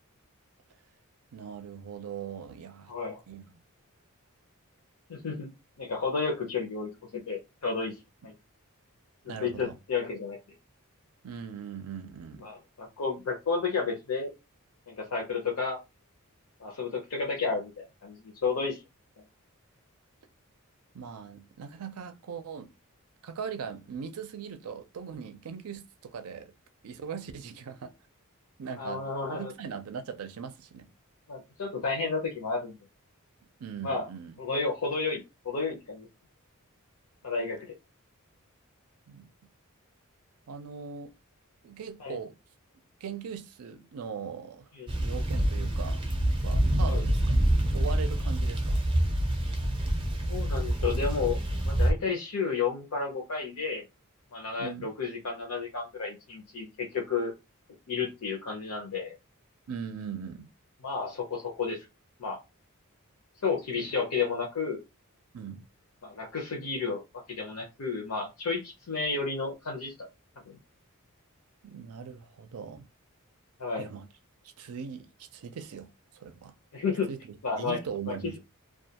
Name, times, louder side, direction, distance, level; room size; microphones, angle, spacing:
voice 1, 1.3-2.9 3.3-3.6 9.3-9.8 11.2-12.4 20.9-22.7 23.2-26.5 26.8-27.9 28.6-30.9 33.6-34.4 39.1-39.3 40.5-41.1 41.6-42.3 43.0-44.7 45.0-46.0 46.4-47.4 47.7-48.8 54.6-54.9 59.7-60.5 63.7-63.9 65.3-65.7 71.6-72.9 73.8-74.1 74.6-75.9 76.1-76.5 77.1-78.4, right 6 dB, 75° right, 0.4 m, -40 dB
voice 2, 2.9-3.2 5.1-5.5 5.8-6.9 7.3-7.9 8.2-8.3 9.2-10.4 12.4-14.3 14.9-15.8 16.6-18.8 28.8-29.5 31.3-32.7 33.8-34.0 34.4-36.1 37.2-37.8 42.0-42.2 44.8-44.9 46.9-47.0 50.2-51.4 51.6-53.8 54.3-57.3 57.9-59.1 60.8-61.8 62.2-62.4 63.4-64.8 66.0-67.0 67.3-70.1 70.5-70.6 73.6-73.9 76.7-77.1 77.4-77.8 78.1-78.2, left 4 dB, 75° left, 0.7 m, -32 dB
sound 1, 44.9-51.9, right 1 dB, 20° right, 0.5 m, -26 dB
2.3 x 2.2 x 2.8 m
head